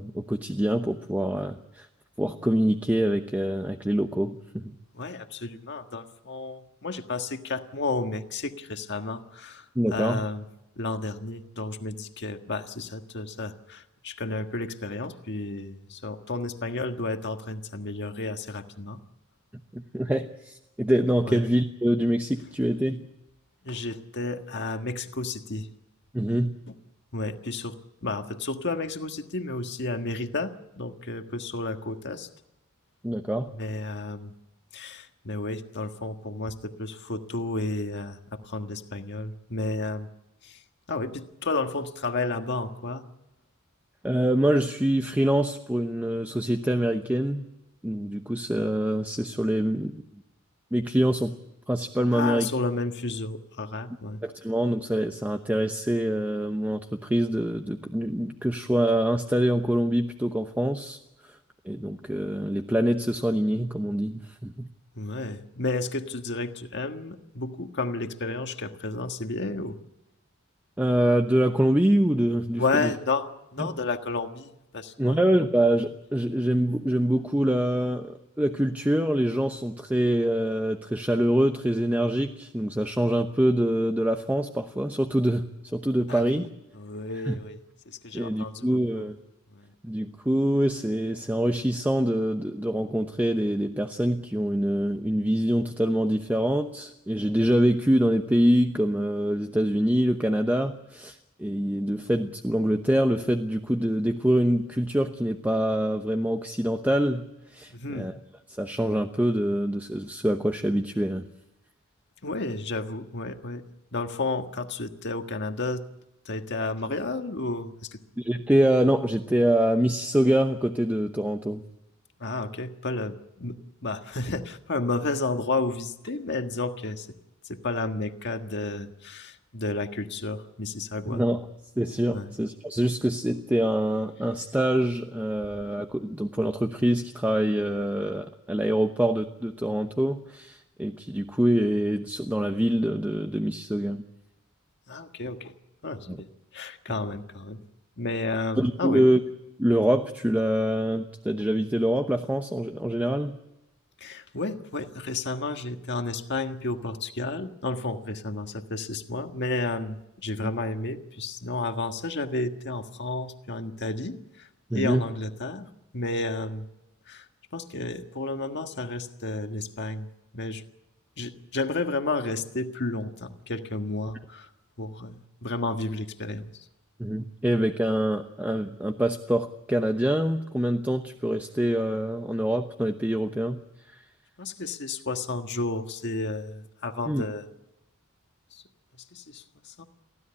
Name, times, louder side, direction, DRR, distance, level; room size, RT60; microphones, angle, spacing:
voice 1, 0.0-1.9 2.2-4.6 9.7-10.2 19.7-23.0 26.1-26.6 33.0-33.5 44.0-47.5 47.8-49.9 50.7-51.4 51.7-52.5 54.2-61.0 61.3-61.4 61.6-64.7 70.8-72.9 73.6-73.7 75.0-85.5 85.7-86.5 87.3-87.4 88.1-89.1 89.8-107.2 107.5-108.2 108.6-111.2 118.2-121.6 131.1-131.4 131.8-144.0 146.1-146.2 148.6-149.2 149.6-153.3 160.4-160.5 164.7-165.0 177.0-183.6 183.9-184.0 187.1-187.2, right 1 dB, 10° right, 5 dB, 0.9 m, -25 dB
voice 2, 4.9-10.4 10.8-19.0 21.2-21.4 23.6-25.7 27.1-27.7 28.0-32.3 33.5-34.3 34.7-40.1 40.4-40.6 40.9-43.0 52.1-54.2 64.9-69.7 72.6-75.2 86.1-86.4 86.7-87.6 87.8-89.0 89.5-89.7 107.7-108.1 112.2-113.6 113.9-115.8 116.2-118.0 122.2-127.1 127.5-131.2 132.1-132.3 144.9-145.5 145.8-147.6 148.0-149.0 154.0-165.6 165.9-166.7 167.1-167.2 167.5-170.1 170.3-170.6 171.2-174.5 174.8-176.5 184.4-187.5 188.5-188.6 189.1-189.8, left 3 dB, 55° left, 6 dB, 1.6 m, -32 dB
24.0 x 16.0 x 8.7 m, 0.91 s
head